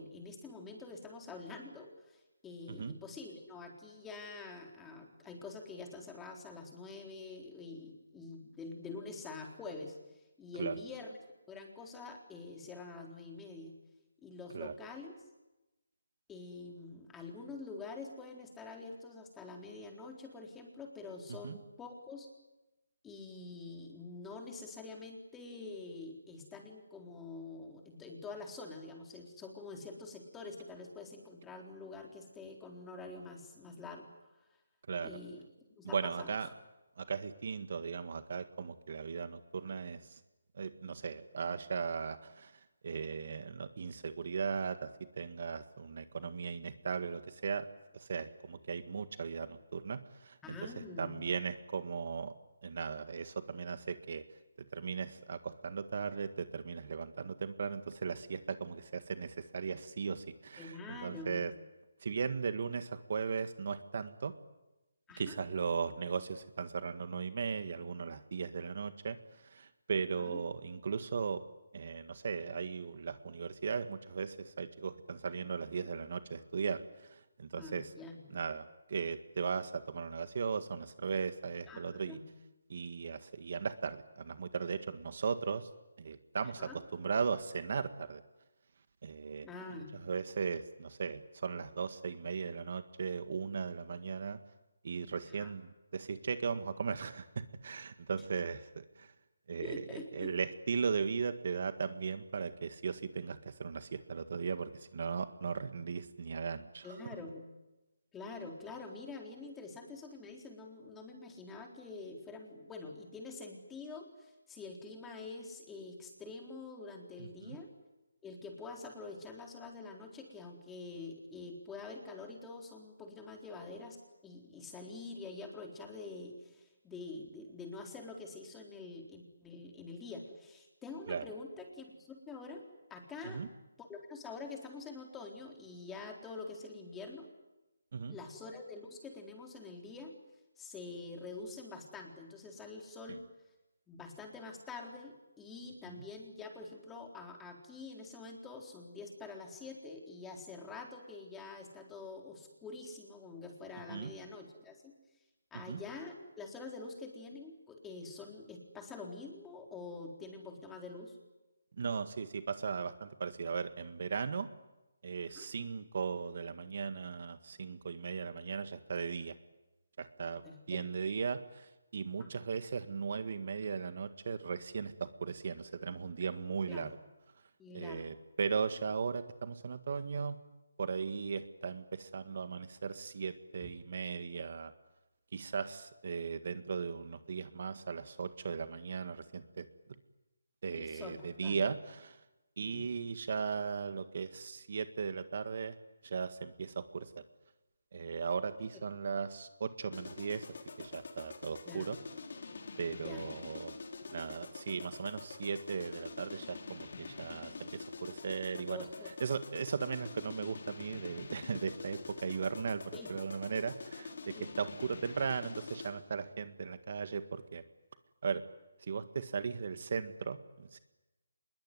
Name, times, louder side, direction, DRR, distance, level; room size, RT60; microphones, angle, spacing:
voice 1, 0.0-10.0 10.4-11.2 11.5-13.7 14.2-15.2 16.3-22.3 23.0-34.1 35.0-35.4 35.8-36.5 50.4-51.2 60.6-61.5 65.1-65.4 70.1-70.4 77.5-78.3 81.7-82.3 86.4-86.8 89.4-90.0 95.2-95.5 98.2-98.3 99.6-100.3 106.8-107.4 108.1-117.7 118.2-132.6 132.9-133.4 133.8-137.3 138.1-140.2 140.6-143.2 143.9-154.9 155.5-161.2 165.4-165.5 170.4-170.9 172.2-172.4 176.7-176.9 177.6-178.1 183.6-183.7 190.7-191.6 192.6-192.9 201.7-201.9 203.0-203.3 208.7-209.1 212.9-213.1 214.3-214.6, left 3 dB, 10° left, 2 dB, 4.0 m, -46 dB
voice 2, 35.8-36.5 37.0-40.2 40.5-42.5 42.8-44.9 45.2-47.7 47.9-50.7 51.0-52.3 52.6-54.2 54.7-61.5 62.0-64.3 65.2-69.2 69.5-71.4 71.7-77.9 78.3-82.2 82.7-85.7 86.0-88.2 89.0-89.5 90.0-94.4 94.8-99.1 99.5-106.9 117.2-117.6 131.1-131.2 133.2-133.5 137.9-138.1 143.1-143.2 145.8-146.0 153.9-154.1 155.7-155.8 161.8-164.5 165.0-169.3 170.0-176.9 177.7-180.4 180.8-184.7 185.3-189.6 190.6-192.2 192.6-195.7 196.0-197.2 197.9-200.5 200.8-202.0 202.8-203.7 204.1-208.8 209.2-217.6 218.2-218.4 218.8-220.8, right 5 dB, 55° right, 10 dB, 1.8 m, -37 dB
sound 1, 199.9-216.1, left 4 dB, 60° left, 4.7 m, -46 dB
26.0 x 22.0 x 9.7 m, 0.99 s
hypercardioid pair, 165°, 0 cm